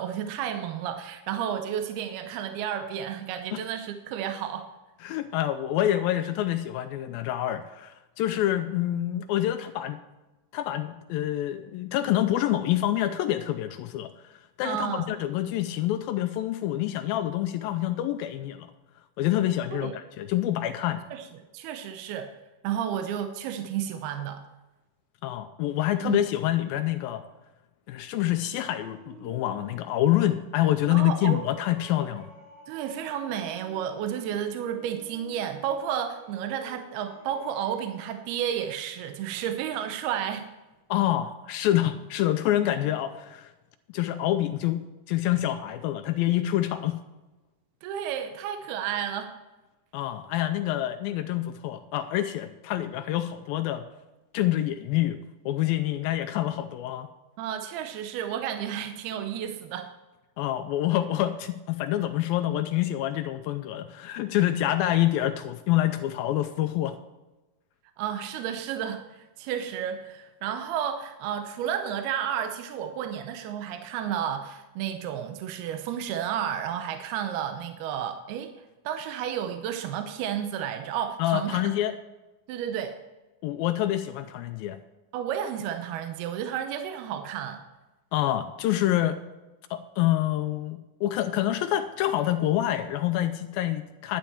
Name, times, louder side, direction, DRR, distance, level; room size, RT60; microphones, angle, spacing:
voice 1, 0.0-4.7 14.6-15.2 19.7-19.9 21.1-21.3 21.5-22.3 22.6-24.4 26.0-26.2 30.9-31.4 32.7-40.5 47.8-49.3 57.4-59.9 68.0-78.5 78.8-81.6 82.5-83.0 85.1-87.6, right 9 dB, 85° right, 7 dB, 2.7 m, -32 dB
voice 2, 5.0-10.0 10.5-14.1 14.6-18.7 19.2-21.0 25.2-27.2 27.9-32.3 40.9-43.5 43.9-47.0 49.9-53.9 54.3-57.1 60.4-67.0 81.2-81.9 83.4-84.8 88.1-89.2 89.7-94.2, left 13 dB, 85° left, 9 dB, 2.2 m, -27 dB
sound 1, 27.8-38.4, right 3 dB, 30° right, 4.9 m, -52 dB
11.5 x 10.0 x 4.5 m, 1.1 s
omnidirectional pair, 4.6 m